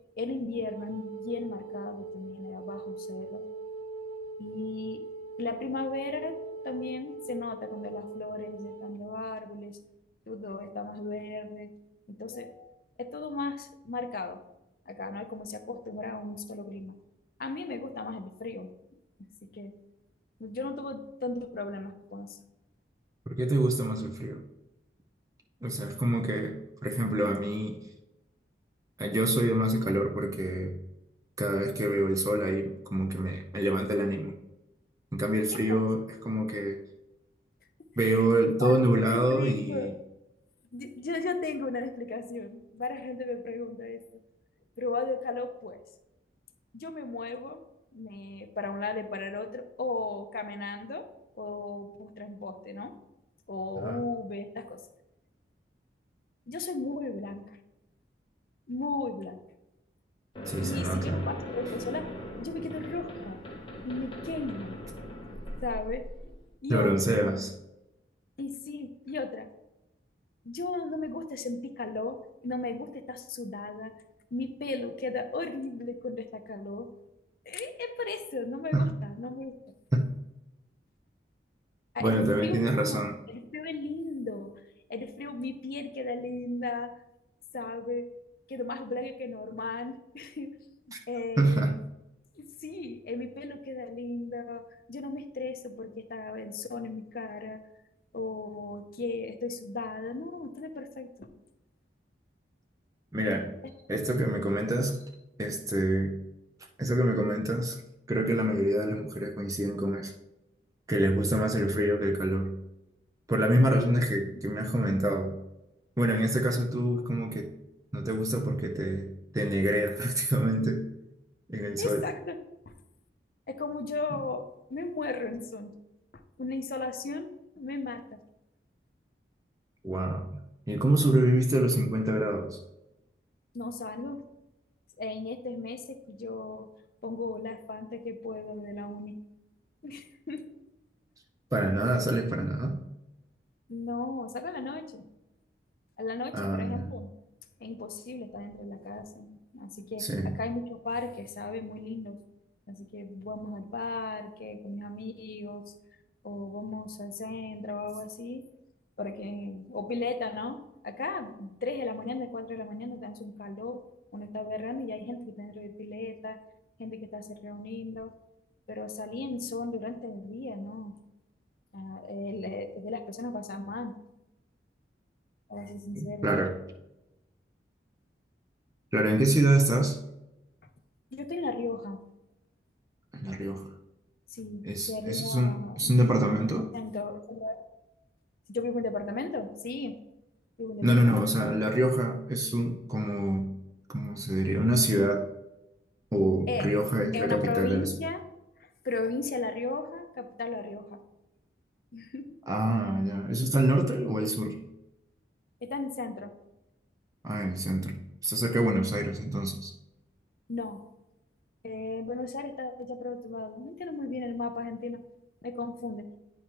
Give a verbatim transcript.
Era un invierno bien marcado también, era bajo cero. Y la primavera también se nota cuando las flores están en los árboles, todo está más verde. Entonces, es todo más marcado acá, ¿no? Es como se acostumbra a un solo clima. A mí me gusta más el frío, así que yo no tuve tantos problemas con eso. ¿Por qué te gusta más el frío? O sea, es como que, por ejemplo, a mí, eh, yo soy más de calor porque cada vez que veo el sol ahí, como que me, me levanta el ánimo. En cambio, el frío es como que veo el- todo Te nublado explico. y... Yo, yo tengo una explicación. Varias gente me pregunta esto. Pero va de calor, pues. Yo me muevo me, para un lado y para el otro, o caminando, o por transporte, ¿no? O Ajá. Uber, estas cosas. Yo soy muy blanca, muy blanca. Sí, se Y si yo nota. paso por el solar, yo me quedo roja y me quemo, ¿sabes? Y Te otra, bronceas. y sí, y otra. Yo no me gusta sentir calor, no me gusta estar sudada, mi pelo queda horrible cuando está calor. Es por eso, no me gusta, no me gusta. Ah, Bueno, el también frío tienes no, razón. el frío es lindo, el frío mi piel queda linda, ¿sabe? Queda más blanca que normal. Eh, sí, eh, mi pelo queda lindo, yo no me estreso porque está el sol en mi cara o que estoy sudada, no, todo es perfecto. Mira, esto que me comentas, este, esto que me comentas, creo que la mayoría de las mujeres coinciden con eso, que les gusta más el frío que el calor, por las mismas razones que, que me has comentado. Bueno, en este caso tú es como que no te gusta porque te, te negrea prácticamente en el sol. Exacto. Es como yo me muero en sol. Una insolación me mata. Wow. ¿Y cómo sobreviviste a los cincuenta grados? No salgo. En estos meses que yo pongo la espanta que puedo de la uni. Para nada, sales para nada. No, salgo a la noche. A la noche, por Ah, ejemplo, es imposible estar dentro de la casa. Así sí. que acá hay muchos parques, ¿sabes? Muy lindos. Así que vamos al parque con mis amigos o vamos al centro o algo así. Porque, o pileta, ¿no? Acá, tres de la mañana, cuatro de la mañana, tenemos un calor, uno está berrando y hay gente que está dentro de pileta, gente que está se reuniendo. Pero salir en sol durante el día, ¿no? Ah, el, eh, de las personas pasan mal, para ser sincero. Claro. Claro, ¿en qué ciudad estás? Yo estoy en La Rioja, En La Rioja. sí, ¿Es, ese es un, sería es un departamento? centro. Yo vivo en departamento, sí, vivo en No, no, no, o sea, departamento. La Rioja es un, como, ¿cómo se diría? Una ciudad, o Es, Rioja es es la una capital de la ciudad. provincia, provincia La Rioja, capital La Rioja. Ah, ya. ¿Eso está al norte o al sur? Está en el centro. Ah, en el centro. Está cerca de Buenos Aires, entonces. No, eh, Buenos Aires está ya por otro lado. No entiendo muy bien el mapa argentino, me confunde.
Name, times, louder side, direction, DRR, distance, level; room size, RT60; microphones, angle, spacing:
voice 1, 0.2-3.4 4.4-5.0 5.4-6.4 6.6-9.8 10.3-11.7 12.1-12.7 13.0-14.4 14.9-17.0 17.4-18.7 19.2-19.7 20.4-22.4 35.5-35.8 38.0-38.3 38.6-39.9 40.7-44.0 44.8-45.8 46.7-47.6 47.9-51.1 51.3-52.9 53.5-54.8 56.5-57.6 58.7-59.4 60.6-62.1 62.4-63.4 63.8-64.8 65.6-66.0 66.6-67.2 68.4-69.5 70.4-73.9 74.3-76.9 77.5-79.5 81.9-84.5 84.9-86.9 87.5-88.1 88.5-90.6 90.9-91.8 92.4-97.6 98.1-101.3 104.0-104.3 113.7-113.9 121.8-122.4 122.7-122.8 123.5-125.7 126.4-127.3 127.5-128.2 133.5-134.2 135.0-136.7 137.0-139.2 139.8-140.4 141.5-141.6 143.7-145.1 146.0-147.1 147.6-152.2 152.7-155.7 156.2-158.5 159.0-163.8 164.1-166.4 166.8-168.1 168.7-171.0 171.7-174.0 175.5-176.3 181.1-182.0 184.3-186.0 186.7-187.6 188.5-190.0 190.6-191.3 196.5-196.7 197.1-198.2 198.6-201.0 201.9-202.3 204.0-204.3 205.6-206.3 210.5-210.8 211.6-215.0 215.4-216.1, left 3 dB, 55° left, 8 dB, 0.6 m, -36 dB
Wind instrument woodwind instrument, 0.5-9.0, right 2 dB, 45° right, 2.7 m, -41 dB
voice 2, 23.4-24.4 25.6-27.8 29.0-30.7 31.4-34.3 35.1-36.8 38.0-39.8 53.8-54.0 60.5-61.2 66.7-67.5 78.7-78.9 79.9-80.1 82.0-83.1 90.9-91.0 91.4-91.8 103.1-103.6 103.9-105.0 105.4-106.1 106.8-107.8 108.1-110.1 110.9-112.5 113.3-115.4 116.0-117.5 117.9-119.1 119.3-120.8 121.5-122.0 129.8-132.6 141.5-142.8 146.3-146.8 150.0-150.4 176.0-176.5 178.9-180.0 183.1-183.7 184.6-186.7 190.8-193.5 193.9-195.3 196.1-197.9 202.5-204.6 207.2-208.0 208.2-209.7, right 1 dB, 20° right, 3 dB, 0.5 m, -26 dB
sound 1, 60.4-66.4, left 1 dB, 25° left, 0.9 m, -40 dB
9.9 x 4.6 x 2.9 m, 0.91 s
head